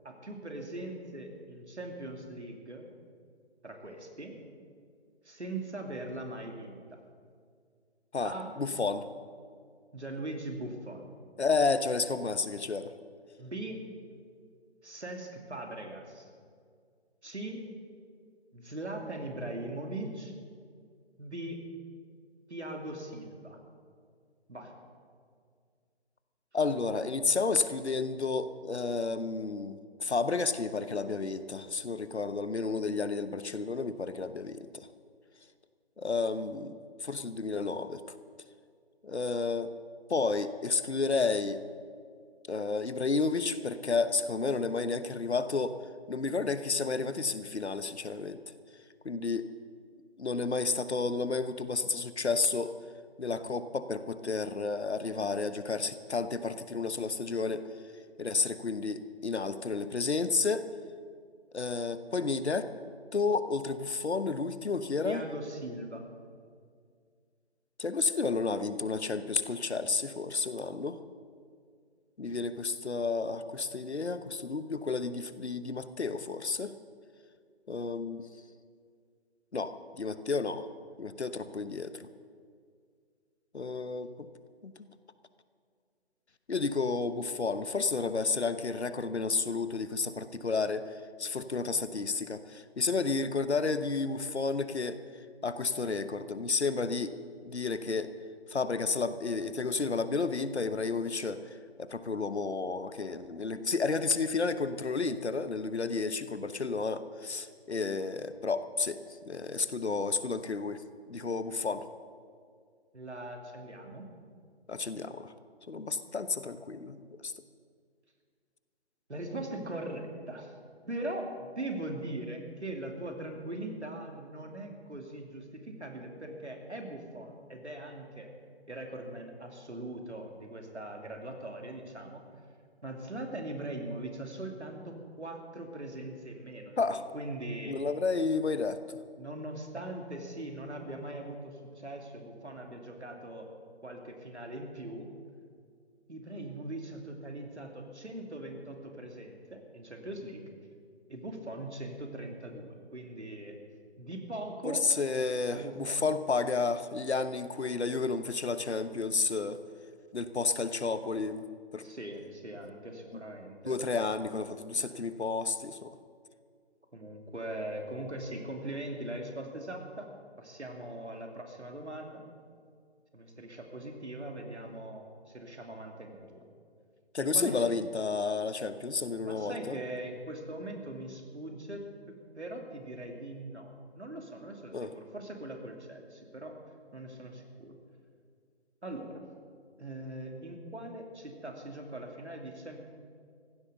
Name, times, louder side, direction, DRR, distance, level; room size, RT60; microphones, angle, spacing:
voice 1, 0.0-2.9 3.6-4.4 5.2-7.0 8.2-8.5 9.9-11.1 13.4-13.9 14.8-16.3 17.2-17.7 18.5-20.3 21.2-21.6 22.5-23.6 24.5-24.7 65.0-66.1 112.9-114.1 119.1-120.5 120.9-128.3 128.7-132.3 132.8-137.8 139.2-143.5 143.8-145.1 146.1-150.4 151.1-153.6 154.0-154.8 155.5-156.0 161.8-164.1 166.9-170.1 170.4-172.2 173.1-176.4 177.2-177.7 179.2-186.6 186.9-187.8 188.8-189.2 189.8-192.8, right 1 dB, 85° right, 3 dB, 2.7 m, -41 dB
voice 2, 8.1-9.1 11.4-12.9 26.5-34.9 36.0-38.0 39.0-39.7 40.1-41.6 42.5-45.7 46.1-48.4 49.0-49.5 50.2-52.8 53.2-57.7 58.2-60.7 61.5-62.7 63.1-65.2 67.8-71.0 72.2-76.7 77.7-78.3 79.5-80.7 81.0-82.1 83.5-84.3 84.6-84.7 86.5-95.0 95.4-97.1 97.4-98.1 98.5-109.0 109.3-110.8 111.1-111.9 114.7-115.3 115.7-117.3 136.8-137.0 137.7-139.0 154.6-159.6 160.1-161.5 161.7-161.8 163.6-166.0 177.1-179.8 184.7-184.9, left 4 dB, 75° left, 12 dB, 1.1 m, -31 dB
15.5 x 11.5 x 6.9 m, 2.1 s
figure-of-eight pair, 145°, 33 cm